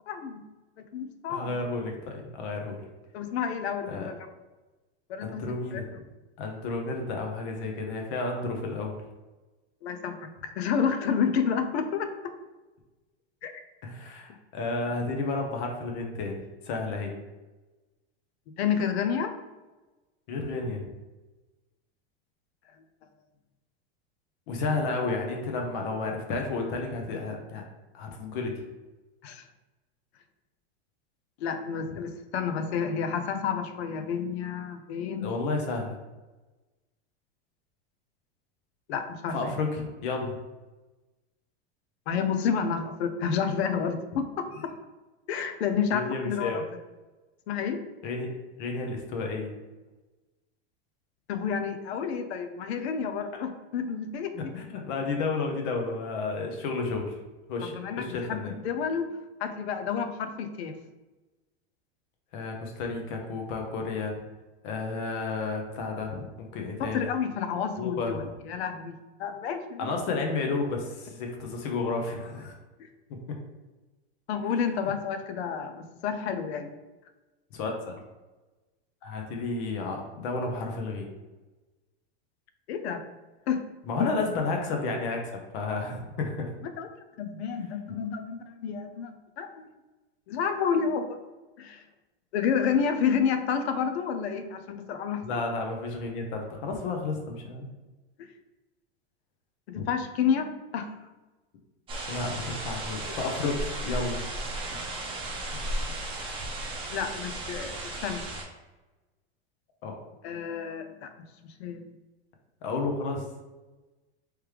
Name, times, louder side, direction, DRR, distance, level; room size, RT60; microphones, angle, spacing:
voice 1, 0.1-0.4 0.8-1.5 3.1-4.2 5.1-5.4 5.7-5.8 9.8-12.1 13.4-13.6 18.6-19.3 29.2-29.5 31.4-35.4 38.9-39.5 42.1-44.7 45.3-46.6 47.5-47.8 51.3-54.5 57.7-59.1 59.4-60.7 66.8-68.9 69.2-69.9 72.8-72.9 74.3-76.7 82.7-83.0 83.5-83.6 84.0-84.1 86.6-86.9 87.2-89.7 90.3-91.2 91.6-91.8 92.3-95.4 99.7-100.9 106.9-108.3 110.2-111.1 111.4-111.8, left 6 dB, 80° left, 8 dB, 0.6 m, -30 dB
voice 2, 1.3-2.8 3.9-4.1 5.2-5.9 6.4-9.0 13.8-16.4 16.6-17.2 20.3-20.9 24.5-27.6 27.9-28.6 35.2-36.0 39.3-40.4 45.9-46.6 48.0-48.3 48.6-49.5 54.3-57.1 57.5-58.5 62.3-64.2 64.6-67.1 67.8-68.3 69.8-72.6 77.5-77.9 79.0-81.1 83.9-85.2 85.5-86.5 95.2-97.7 99.7-99.8 102.1-104.2 109.8-110.0 112.6-113.2, left 3 dB, 50° left, 2 dB, 0.8 m, -31 dB
sound 1, 101.9-108.4, right 1 dB, 15° right, 0.7 m, -35 dB
3.3 x 3.2 x 3.2 m, 1.2 s
supercardioid pair, 150°, 32 cm